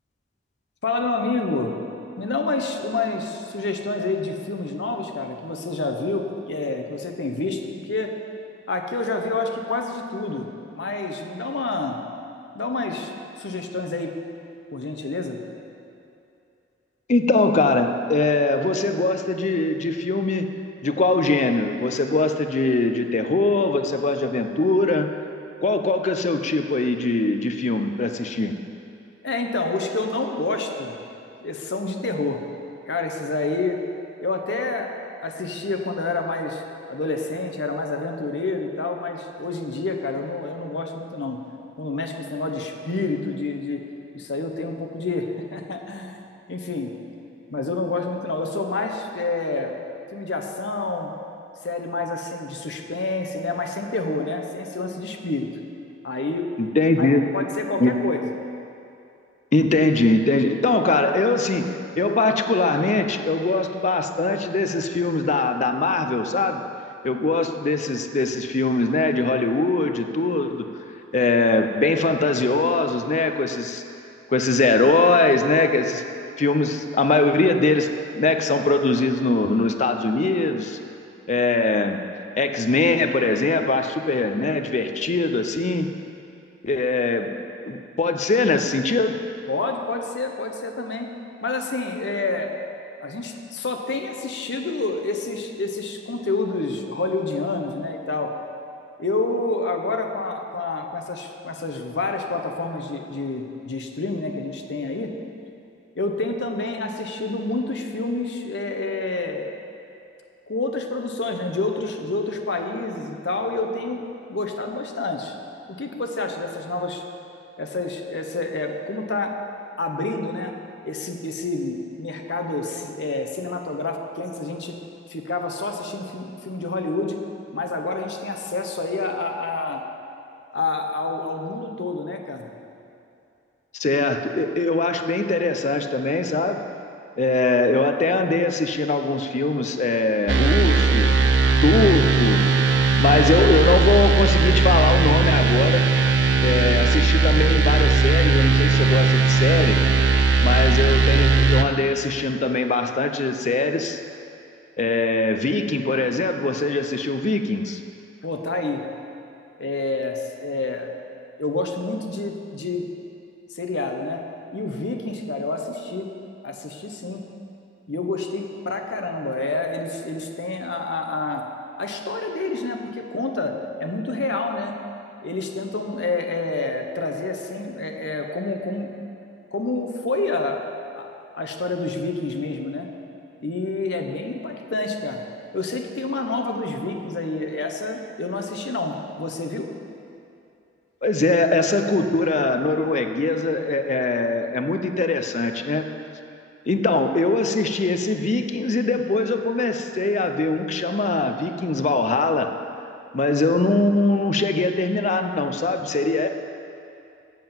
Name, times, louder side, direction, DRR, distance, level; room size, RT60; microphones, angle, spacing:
voice 1, 0.8-1.8 2.2-7.6 7.9-8.1 8.7-12.0 12.5-13.1 13.4-14.1 14.7-15.4 29.2-31.0 31.4-32.4 32.9-33.8 34.2-34.9 35.2-36.6 36.9-41.4 41.8-43.8 44.1-46.2 46.5-46.9 47.5-49.7 50.1-51.1 51.6-55.5 56.0-56.5 57.0-58.3 89.5-91.1 91.4-92.5 93.0-98.3 99.0-105.1 106.0-109.5 110.5-114.0 114.3-115.3 115.8-117.0 117.6-119.4 119.8-120.5 120.8-124.8 125.1-127.2 127.5-129.8 130.5-132.5 158.2-158.8 159.6-160.9 161.4-162.9 163.6-164.2 164.5-166.1 166.4-167.2 167.9-171.4 171.8-174.8 175.2-179.0 179.5-180.7 180.9-181.1 181.3-182.9 183.4-185.2 185.5-189.7, left 3 dB, 70° left, 4 dB, 0.8 m, -28 dB
voice 2, 17.1-20.6 20.8-25.1 25.6-28.6 56.6-57.2 57.8-57.9 59.5-66.6 67.0-70.7 71.1-73.8 74.3-76.0 76.4-77.9 78.1-80.8 81.3-82.0 82.4-85.9 86.6-87.3 87.7-89.2 133.7-136.6 137.2-141.1 141.6-142.4 143.0-145.8 146.4-149.8 150.4-154.0 154.8-157.8 191.0-195.9 196.7-202.5 203.1-206.3, left 3 dB, 40° left, 8 dB, 0.5 m, -21 dB
sound 1, 140.3-151.6, right 4 dB, 75° right, 0.5 m, -18 dB
7.8 x 7.3 x 7.1 m, 2.5 s
head